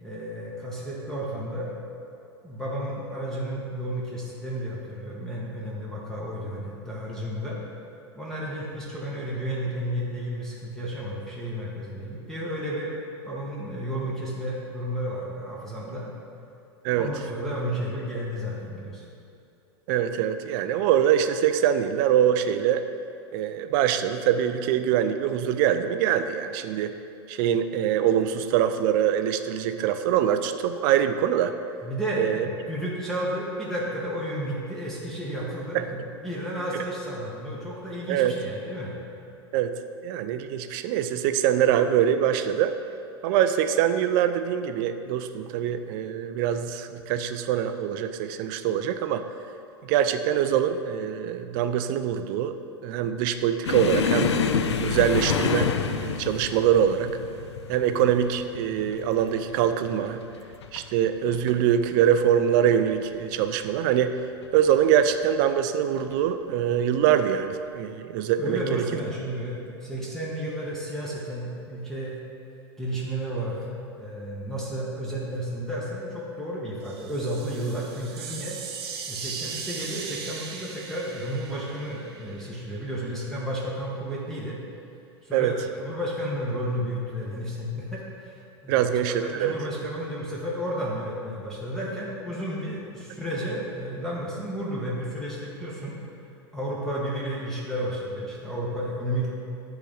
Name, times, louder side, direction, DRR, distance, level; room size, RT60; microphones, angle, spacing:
voice 1, 0.0-1.7 2.4-7.6 8.1-12.9 13.2-16.1 16.9-19.0 31.8-38.9 68.4-72.2 72.8-73.7 74.0-78.6 79.1-84.6 85.2-88.8 89.2-96.0 96.5-99.3, equal, 5° left, -6 dB, 1.3 m, -32 dB
voice 2, 19.9-22.8 23.3-26.9 27.3-31.5 32.2-32.5 35.7-35.8 38.1-38.3 39.5-39.7 40.0-42.7 43.2-49.2 49.8-52.5 52.8-54.3 54.8-55.7 56.0-57.1 57.7-60.2 60.7-64.2 64.5-68.8 85.3-85.5 88.7-89.5, right 9 dB, 55° right, 9 dB, 0.4 m, -24 dB
Train Passing By Medium Speed L to R Night Amb, 53.6-60.9 61.2-61.5 61.9-62.0 62.9-63.4 64.4-64.6 66.0-66.1, left 6 dB, 85° left, 0.4 m, -28 dB
sound 1, 76.8-82.7, right 6 dB, 70° right, 0.8 m, -38 dB
10.0 x 3.7 x 3.3 m, 2.6 s
hypercardioid pair, 95°, 14 cm